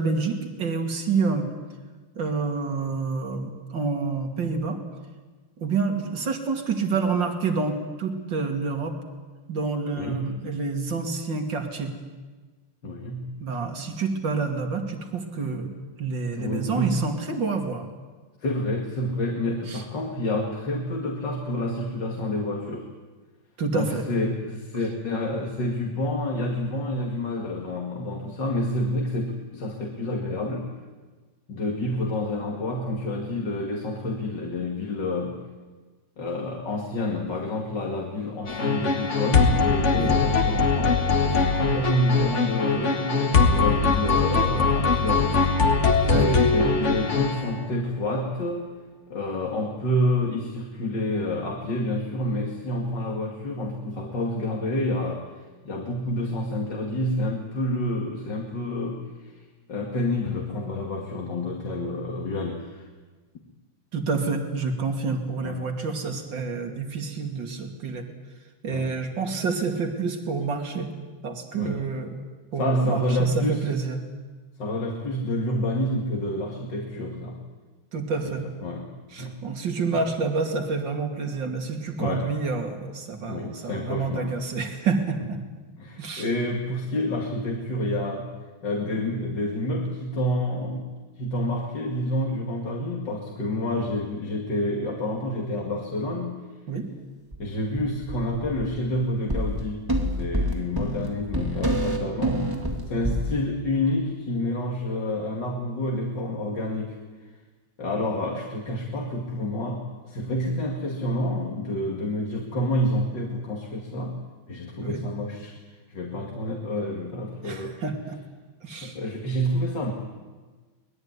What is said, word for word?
Belgique et aussi euh, euh, en Pays-Bas. Ou bien, ça, je pense que tu vas le remarquer dans toute l'Europe, dans le, oui. les anciens quartiers. Oui. Ben, si tu te balades là-bas, tu trouves que les, les maisons, oui. ils sont très beaux à voir. C'est vrai, c'est vrai. Mais par contre, il y a très peu de place pour la circulation des voitures. Tout à fait. C'est du bon, il y a du bon et il y a du mal dans, dans tout ça, mais c'est vrai que ça serait plus agréable de vivre dans un endroit, comme tu as dit, le, les centres-villes, les villes euh, anciennes, par exemple la, la ville ancienne sont étroites, euh, on peut y circuler à pied bien sûr, mais si on prend la voiture, on ne trouvera pas où se garer, il y a, il y a beaucoup de sens interdits, c'est un peu le, c'est un peu euh, pénible de prendre la voiture dans le cas euh, ruel. Tout à fait, je confirme. Pour les voitures, ça serait difficile de circuler. Et je pense que ça s'est fait plus pour marcher, parce que ouais. pour ça, ça, marcher, ça fait plaisir. Ça relève plus de l'urbanisme que de l'architecture. Tout à fait. Ouais. Donc si tu marches là-bas, ça fait vraiment plaisir, mais si tu conduis, ouais. euh, ça va, oui, ça va vraiment t'agacer. Et pour ce qui est de l'architecture, il y a, il y a des, des immeubles qui t'ont qui t'ont marqué, disons, durant ta vie, parce que moi, j'étais, il y a pas longtemps, j'étais à Barcelone, oui. et j'ai vu ce qu'on appelle le chef-d'œuvre de Gaudi, c'est du modernisme catalan. C'est un style unique qui mélange un art nouveau et des formes organiques. Alors, je ne te cache pas que pour moi, c'est vrai que c'était impressionnant de, de me dire comment ils ont fait pour construire ça, et j'ai trouvé oui. ça moche. Je vais pas être honnête, euh, j'ai trouvé ça moche.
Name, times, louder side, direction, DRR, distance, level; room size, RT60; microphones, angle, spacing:
voice 1, 0.0-1.5 2.2-4.8 5.6-9.0 9.5-11.9 13.4-15.7 16.0-17.9 19.7-19.8 23.6-24.0 40.0-40.1 46.0-46.4 63.9-68.1 68.6-70.9 71.2-72.2 72.5-74.0 77.9-78.5 79.1-85.4 86.0-86.3 96.7-96.9 114.8-115.0 117.4-118.2 118.6-119.0, right 4 dB, 70° right, 4 dB, 3.3 m, -28 dB
voice 2, 10.0-10.3 12.8-13.3 16.3-17.0 18.4-22.9 23.7-30.7 31.5-35.4 36.2-41.0 41.2-45.3 46.0-48.7 49.1-59.4 59.7-62.9 65.4-65.7 68.7-68.9 71.5-71.8 72.6-73.6 74.6-77.4 78.2-78.3 78.6-78.9 79.2-79.4 79.9-80.0 82.0-82.3 83.2-84.4 85.8-88.3 88.6-90.9 91.2-96.4 97.4-99.9 100.2-107.0 107.8-114.2 114.5-115.6 115.9-117.8 118.8-119.9, left 1 dB, 65° left, 1 dB, 2.9 m, -28 dB
sound 1, 38.5-47.6, left 4 dB, 40° left, 1.7 m, -22 dB
sound 2, 97.3-97.4 97.8-98.9 99.3-103.3, equal, 10° right, 2.3 m, -28 dB
24.0 x 20.5 x 9.7 m, 1.3 s
omnidirectional pair, 2.1 m